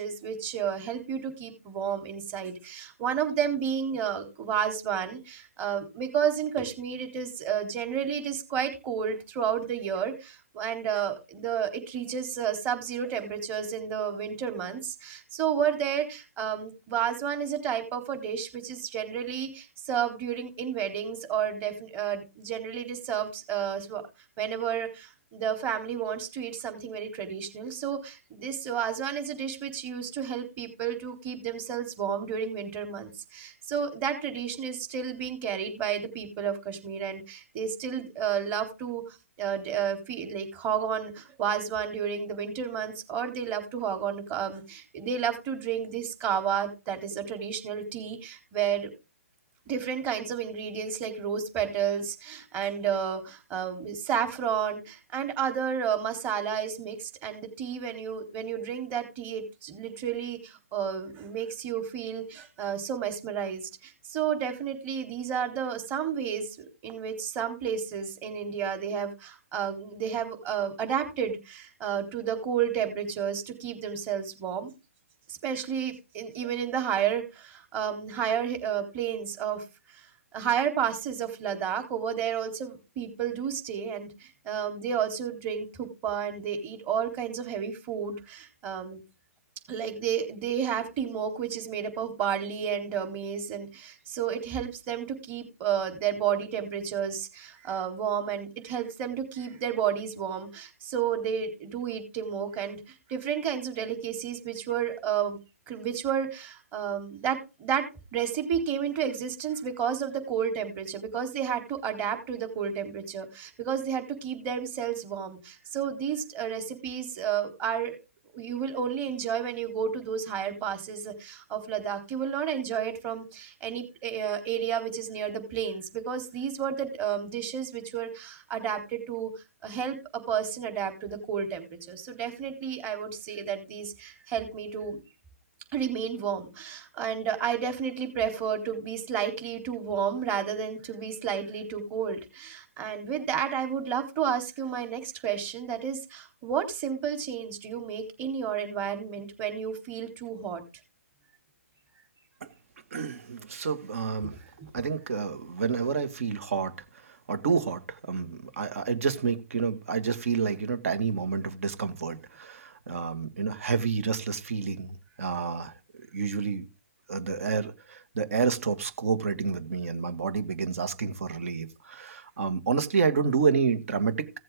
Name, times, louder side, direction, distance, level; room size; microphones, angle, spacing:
voice 1, 0.0-24.0 24.4-48.9 49.7-66.6 66.8-74.7 75.3-80.1 80.3-89.0 89.7-105.4 105.7-118.0 118.3-129.3 129.6-135.0 135.7-150.6 154.2-154.3 154.6-154.7, right 8 dB, 25° right, 3.9 m, -31 dB
voice 2, 152.9-154.4 154.7-156.7 157.1-165.7 166.1-166.7 167.1-174.3, right 5 dB, 65° right, 2.3 m, -29 dB
16.5 x 7.7 x 3.8 m
hypercardioid pair, 140°, 8 cm